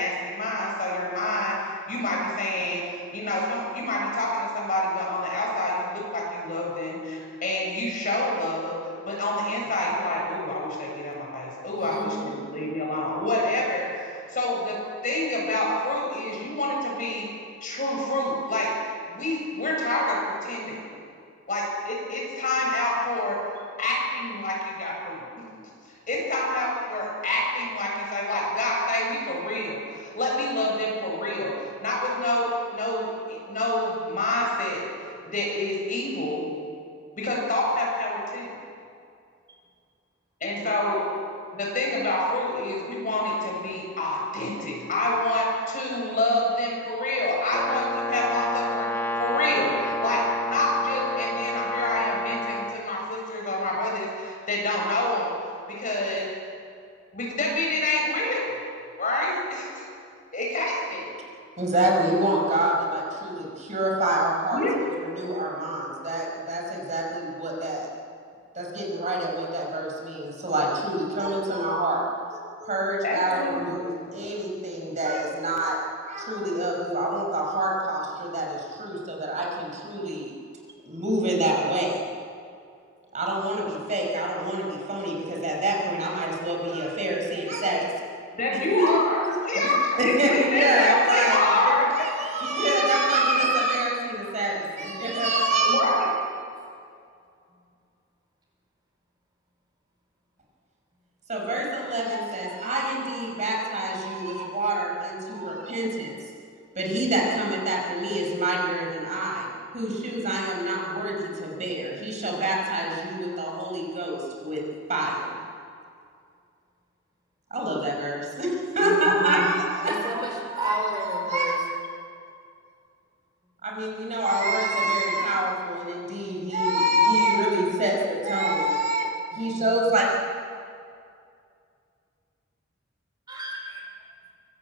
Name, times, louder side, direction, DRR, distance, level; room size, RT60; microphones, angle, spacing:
voice 1, 0.0-8.8 9.1-14.8 15.0-17.3 17.6-18.7 19.1-20.9 21.5-23.4 23.8-25.2 26.1-34.8 35.2-36.4 37.2-38.5 40.4-41.2 41.5-55.3 55.7-56.3 57.1-58.6 59.0-59.8 60.3-61.1 64.5-64.8 73.0-73.8 88.3-91.9 92.6-92.8 95.6-96.1, left 1 dB, 45° left, -1 dB, 7.9 m, -27 dB
voice 2, 11.7-12.4 40.5-40.8 79.1-79.2 118.8-119.5 119.9-121.6 129.3-129.9 133.3-133.8, right 1 dB, 20° right, 0 dB, 5.3 m, -33 dB
Brass instrument, 47.5-52.8, left 1 dB, 10° left, 1.7 m, -29 dB
voice 3, 61.6-64.6 65.0-67.9 68.5-72.0 72.3-75.8 76.1-80.3 80.9-81.9 83.1-88.1 88.7-88.9 89.6-95.8 101.3-106.1 106.7-109.5 109.7-114.6 114.9-115.4 117.5-120.1 120.5-121.5 123.6-130.2, right 1 dB, 40° right, 0 dB, 6.0 m, -26 dB
25.0 x 24.5 x 8.7 m, 2.3 s
head